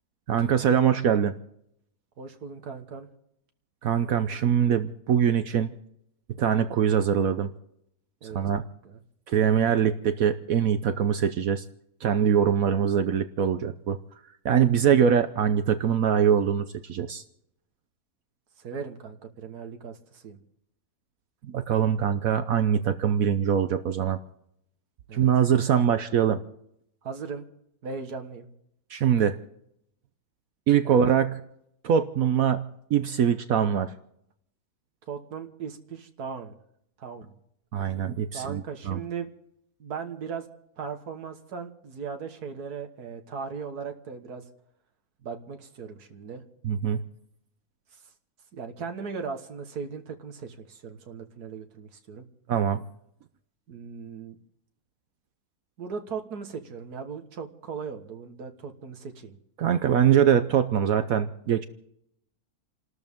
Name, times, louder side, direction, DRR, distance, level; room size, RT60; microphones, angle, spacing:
voice 1, 0.3-1.3 3.8-5.7 6.4-7.5 8.3-8.6 9.3-11.6 12.0-14.0 14.4-17.2 21.4-24.2 25.1-26.4 28.9-29.4 30.7-31.4 31.8-32.6 32.9-33.9 37.7-39.0 46.6-47.0 52.5-52.8 59.6-61.7, right 8 dB, 70° right, 9 dB, 1.2 m, -23 dB
voice 2, 2.2-3.1 8.2-9.0 18.6-20.4 25.1-25.3 27.0-27.5 27.8-28.5 30.8-31.0 35.1-36.6 37.0-37.3 38.3-39.3 39.8-40.5 40.8-44.5 45.2-46.4 47.9-48.0 48.5-52.3 53.7-54.4 55.8-59.4, right 5 dB, 85° right, 5 dB, 1.9 m, -38 dB
30.0 x 13.0 x 3.6 m, 0.75 s
omnidirectional pair, 1.6 m